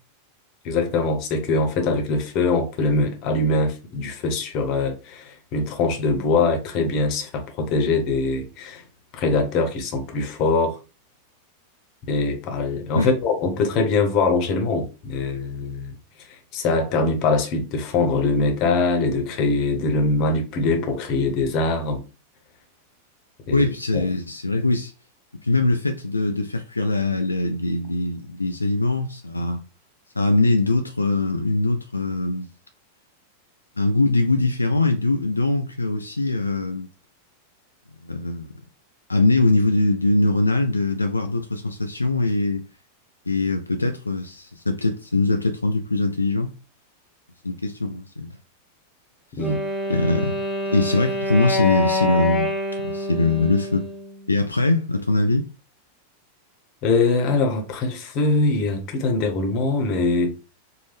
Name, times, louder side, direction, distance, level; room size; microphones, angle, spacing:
voice 1, 0.6-8.8 9.1-10.8 12.0-15.9 16.5-22.0 23.5-23.7 23.9-24.1 49.4-49.6 56.8-60.3, left 3 dB, 40° left, 1.1 m, -22 dB
voice 2, 23.5-24.9 25.4-29.6 30.2-32.5 33.8-36.9 38.0-38.5 39.1-42.7 43.3-46.5 47.4-48.4 49.9-50.4 50.7-52.5 52.8-53.9 54.3-55.5, left 2 dB, 80° left, 0.4 m, -22 dB
Wind instrument woodwind instrument, 49.4-54.4, left 2 dB, ahead, 1.1 m, -26 dB
4.5 x 2.5 x 3.4 m
figure-of-eight pair, 90°, 0 cm